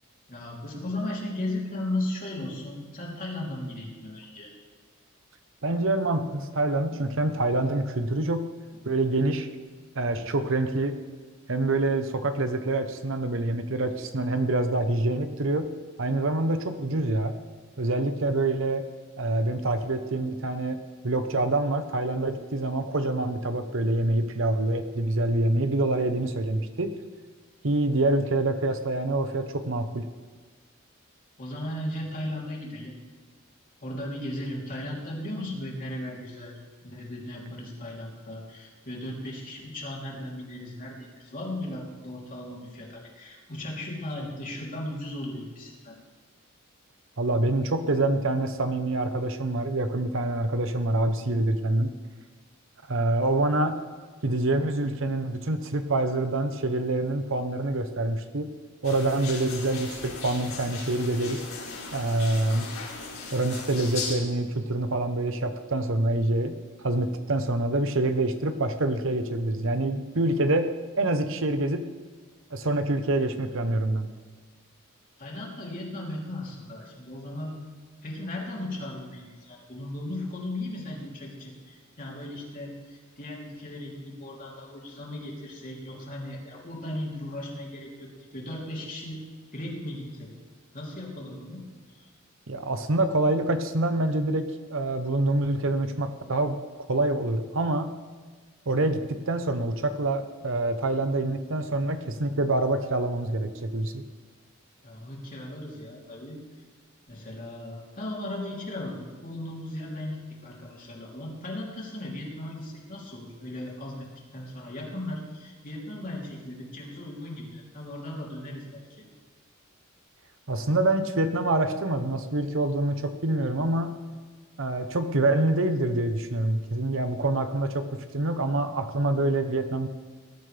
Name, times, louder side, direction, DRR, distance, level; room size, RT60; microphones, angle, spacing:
voice 1, 0.3-4.5 31.4-33.0 33.8-46.0 75.2-77.6 78.0-89.2 89.5-90.3 90.7-92.0 104.8-106.4 107.1-114.1 114.3-119.0, left 1 dB, 40° left, -3 dB, 3.2 m, -36 dB
voice 2, 5.6-8.5 8.8-9.5 9.9-10.9 11.5-15.7 16.0-17.4 17.8-18.8 19.2-20.8 21.0-26.9 27.6-30.1 47.2-51.9 52.9-53.8 54.2-58.5 58.8-61.4 61.9-62.7 63.3-71.9 72.5-74.1 92.5-96.6 96.9-97.9 98.7-104.0 120.5-123.9 124.6-129.9, right 2 dB, 65° right, 9 dB, 0.9 m, -26 dB
sound 1, 58.8-64.1, left 4 dB, 70° left, 4.8 m, -37 dB
20.5 x 12.5 x 3.4 m, 1.5 s
head